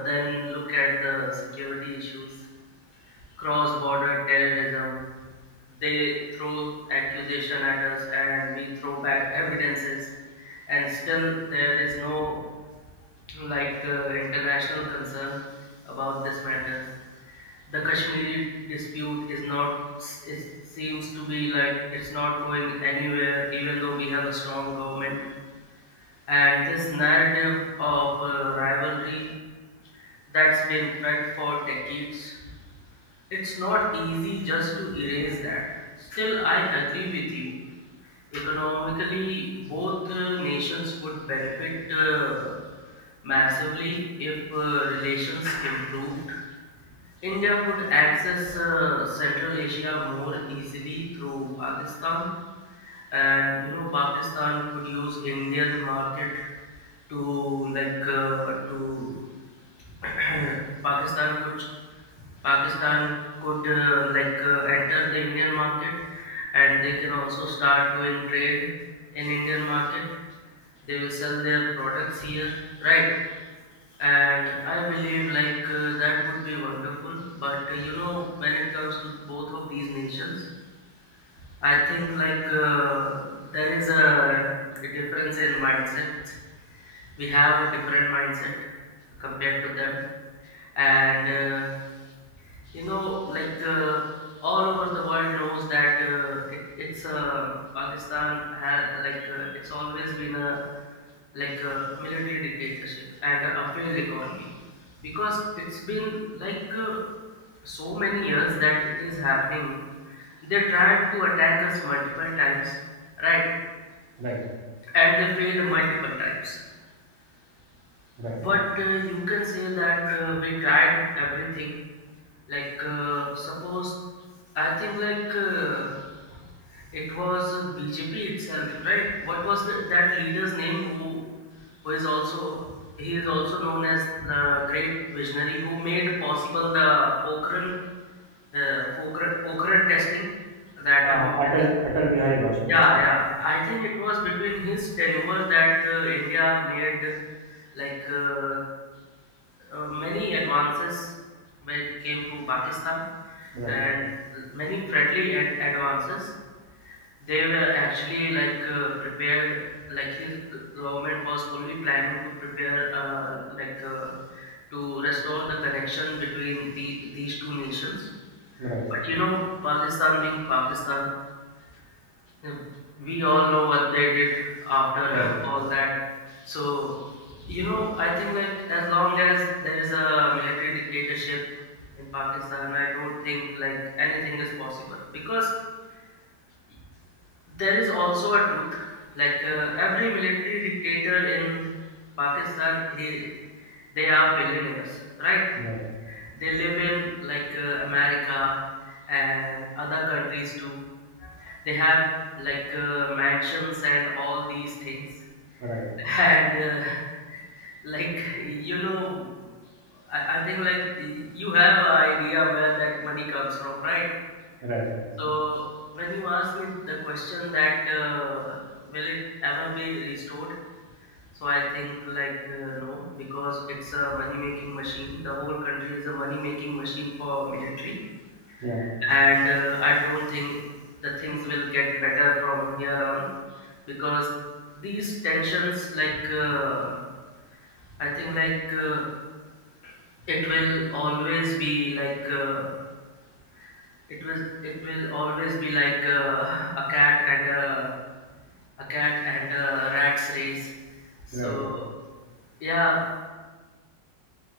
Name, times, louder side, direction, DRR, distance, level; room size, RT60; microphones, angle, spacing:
voice 1, 0.0-2.3 3.4-5.0 5.8-10.0 10.4-12.4 13.3-15.4 15.9-16.9 17.3-19.7 20.0-20.4 20.7-25.3 26.3-29.3 30.0-32.4 33.3-35.6 36.0-37.5 38.3-42.6 43.2-46.4 47.2-52.3 52.8-56.5 57.1-59.2 60.0-61.7 62.4-63.1 63.4-68.7 69.1-70.0 70.8-73.4 74.0-80.5 81.6-86.4 86.8-88.7 89.2-90.0 90.4-91.8 92.7-94.0 94.4-97.5 97.7-100.6 101.3-104.5 105.0-105.4 105.7-107.0 107.6-109.8 110.1-112.8 113.2-113.4 114.9-116.6 118.4-121.7 122.5-123.9 124.5-126.0 126.7-131.2 131.8-132.6 133.0-137.7 138.5-140.3 140.8-141.3 142.7-147.2 147.5-148.6 149.7-151.1 151.6-154.0 154.3-156.3 156.8-159.6 159.9-168.1 168.6-171.1 172.4-172.6 173.0-175.9 176.2-177.1 177.5-181.4 182.0-185.5 187.6-188.9 189.1-191.7 192.2-193.2 193.6-195.6 196.0-200.8 201.2-202.0 202.4-205.0 205.6-209.5 210.1-214.0 215.2-215.7 215.9-218.6 218.8-220.5 221.4-227.9 228.6-230.5 231.0-233.3 233.6-233.7 234.0-234.3 234.7-237.0 238.0-239.0 239.8-239.9 240.3-242.7 243.6-243.7 244.2-248.0 248.9-250.7 251.3-251.8 252.6-253.0, left 2 dB, 80° left, -3 dB, 1.7 m, -26 dB
voice 2, 141.0-142.6 153.5-153.7 168.6-168.9 175.1-175.3 177.5-177.6 195.6-195.8 205.6-205.9 214.6-215.1 228.6-228.8 251.3-251.6, right 2 dB, 85° right, -2 dB, 1.6 m, -26 dB
5.9 x 2.4 x 3.1 m, 1.3 s
omnidirectional pair, 1.9 m